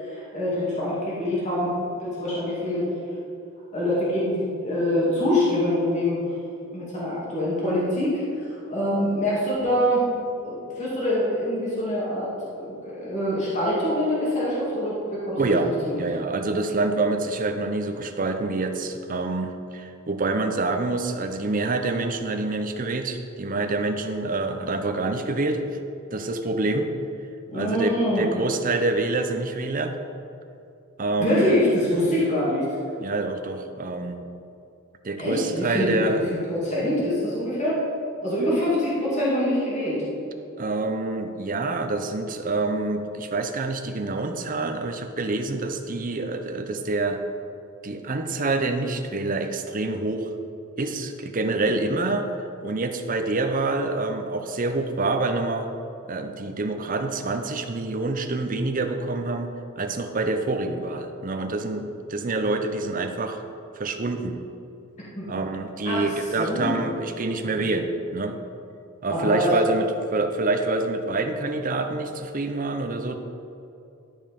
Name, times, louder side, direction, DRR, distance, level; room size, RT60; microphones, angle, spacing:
voice 1, 0.0-2.9 3.7-6.2 6.7-10.1 10.4-15.4 15.8-15.9 27.5-28.3 31.2-32.6 35.2-37.8 38.2-40.0 51.6-51.7 65.2-65.3 65.8-66.0 66.4-66.8 69.1-69.5, left 1 dB, 35° left, -8 dB, 2.4 m, -25 dB
voice 2, 15.4-25.8 26.1-26.9 27.5-30.0 31.0-31.5 33.0-34.2 35.0-36.2 40.6-47.2 47.8-50.3 50.8-55.7 56.1-63.4 63.7-64.4 65.3-68.4 69.0-73.2, right 2 dB, 40° right, 6 dB, 0.7 m, -26 dB
12.0 x 5.3 x 5.3 m, 2.6 s
head